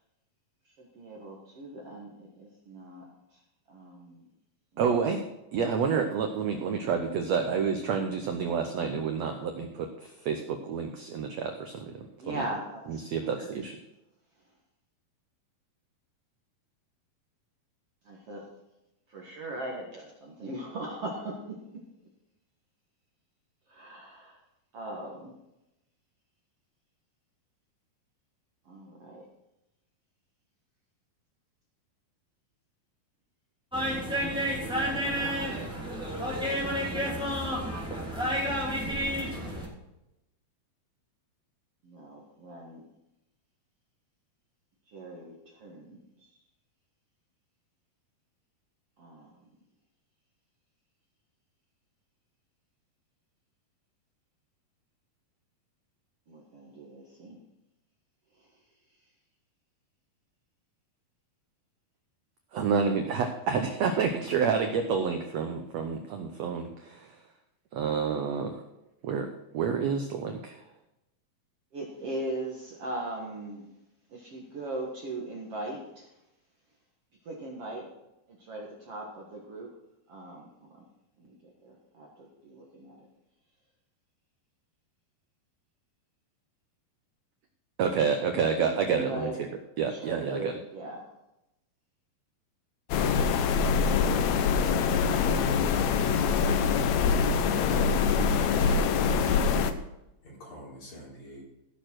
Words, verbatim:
should be able to, and it is not. Um, oh, I, yeah, I wonder, let, let me let me try, because I, I was trying to do something last night and it would not let me put Facebook links in the chat for some reason. So yeah. Let me see if that's the issue. I thought for sure I had done something wrong. um, all right. No, when Jerry returns, um, we're going to do this scene. I'm not even, I'm not even sure how to get the link from, from on the phone. Uh, where, where is the link? It is, um, if you go to invite, if you click invite, it's right at the top of the group. Um, hold on, let me get there. I have to be looking at it. Okay, okay, I got, I got it on my favorite. Yeah, yeah, yeah, I got it. Yeah.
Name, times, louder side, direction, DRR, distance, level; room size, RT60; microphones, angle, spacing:
voice 1, 0.8-3.0 3.3-3.4 3.7-4.2 4.7-4.9 12.2-13.5 18.1-18.4 19.1-21.8 23.7-24.4 24.7-25.3 28.7-29.3 41.8-42.8 44.9-46.3 49.0-49.3 56.3-57.4 71.7-73.7 74.1-76.1 77.3-77.9 78.3-79.7 80.1-80.7 81.2-81.4 81.6-83.1 88.6-89.4 89.9-91.0, right 1 dB, 50° right, -1 dB, 2.2 m, -39 dB
voice 2, 4.8-5.2 5.5-12.4 12.9-13.8 62.5-67.1 67.7-68.5 69.0-69.3 69.5-70.6 87.8-89.5 89.8-90.5, right 6 dB, 80° right, 5 dB, 1.5 m, -29 dB
sound 1, 33.7-39.7, equal, ahead, 2.9 m, -30 dB
sound 2, 92.9-99.7, left 6 dB, 90° left, 1.5 m, -24 dB
voice 3, 98.4-99.7 100.2-101.4, equal, 50° left, -4 dB, 5.2 m, -41 dB
15.5 x 6.6 x 6.2 m, 0.91 s
omnidirectional pair, 4.3 m